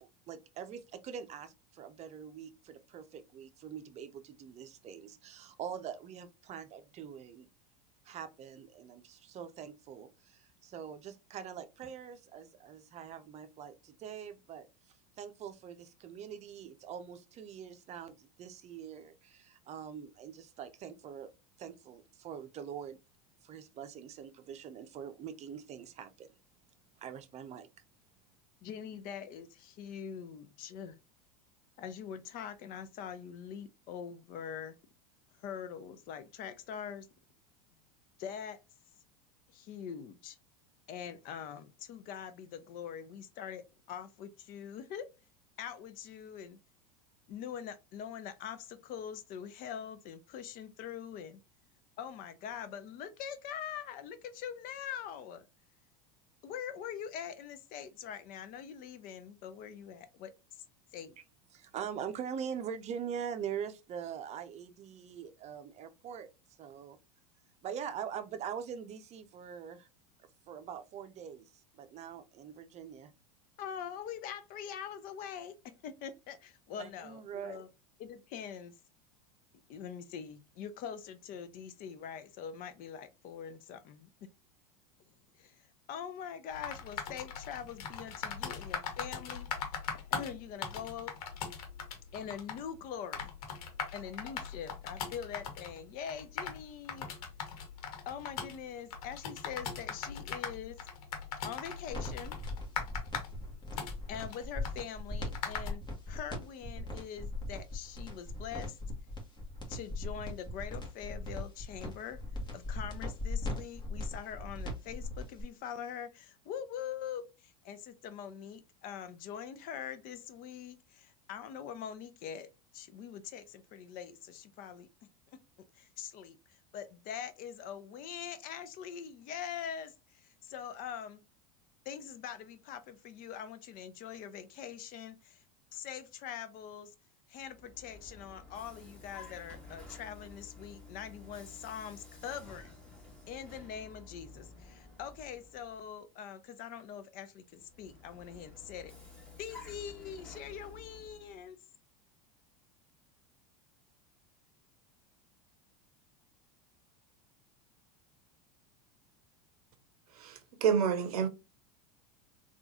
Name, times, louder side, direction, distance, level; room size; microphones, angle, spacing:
voice 1, 0.0-7.5 8.0-21.3 21.6-23.0 23.4-26.3 27.0-27.7 61.5-66.3 66.6-67.0 67.6-69.9 70.5-73.1 76.8-77.6, right 8 dB, 35° right, 0.6 m, -43 dB
voice 2, 28.6-31.0 31.8-34.8 35.4-37.1 38.2-38.6 39.5-40.4 40.9-45.1 45.6-46.6 47.3-51.4 52.0-55.4 56.4-60.6 60.9-61.2 73.6-77.7 78.0-78.7 79.7-84.1 85.4-89.5 90.0-91.1 92.1-93.3 93.9-97.1 98.1-100.8 101.4-102.4 104.1-108.8 109.7-112.2 112.5-122.5 122.7-124.9 125.7-131.3 131.9-135.4 135.7-136.9 137.3-142.7 143.3-149.1 149.4-151.6, left 8 dB, 45° left, 0.6 m, -43 dB
sound 1, 86.5-105.7, left 6 dB, 70° left, 1.2 m, -41 dB
sound 2, 101.9-115.4, left 2 dB, 25° left, 1.4 m, -39 dB
Vehicle, 137.4-145.9 147.6-151.5, left 3 dB, 5° left, 2.2 m, -52 dB
voice 3, 160.2-161.3, right 7 dB, 75° right, 0.6 m, -29 dB
3.7 x 2.4 x 2.8 m
hypercardioid pair, 90°, 20 cm